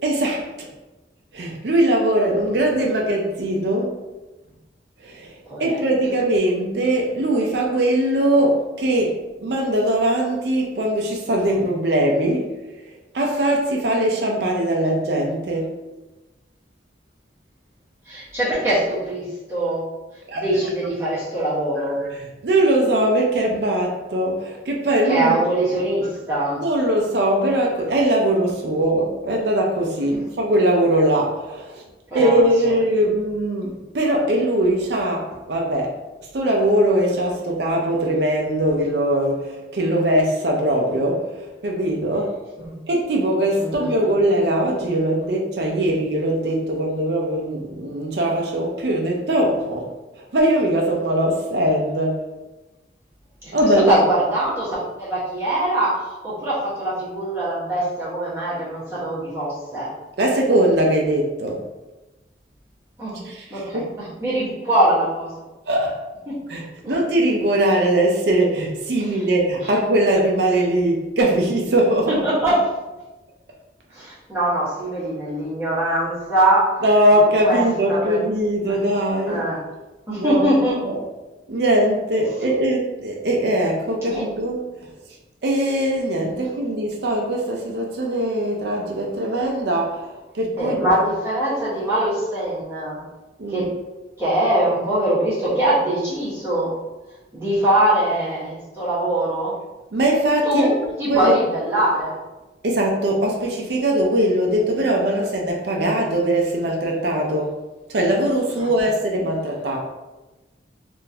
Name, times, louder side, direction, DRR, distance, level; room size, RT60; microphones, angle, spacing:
voice 1, 0.0-0.7 1.3-3.9 5.0-15.8 20.3-20.4 22.0-25.4 26.6-31.8 32.1-36.0 36.3-42.3 42.9-49.9 50.2-52.2 53.5-53.9 60.2-61.6 63.2-63.9 65.7-66.0 66.5-72.2 76.8-79.4 80.2-81.0 81.5-84.6 85.4-90.9 93.4-93.7 99.9-100.7 101.1-101.4 102.6-107.5 107.9-109.8, right 1 dB, 65° right, 0 dB, 0.5 m, -21 dB
voice 2, 18.1-19.8 20.3-22.0 25.1-26.6 30.1-30.2 32.1-32.4 42.6-42.8 43.5-43.9 53.4-59.9 63.0-63.2 63.5-65.3 66.8-66.9 72.1-72.6 73.9-76.6 77.4-77.6 77.9-78.2 79.3-79.6 80.1-80.8 84.1-84.3 90.6-93.0 93.5-93.7 94.2-96.7 97.3-99.5 100.4-100.7 101.0-102.1, right 1 dB, 15° right, -11 dB, 1.2 m, -22 dB
3.8 x 2.5 x 2.8 m, 1.1 s
head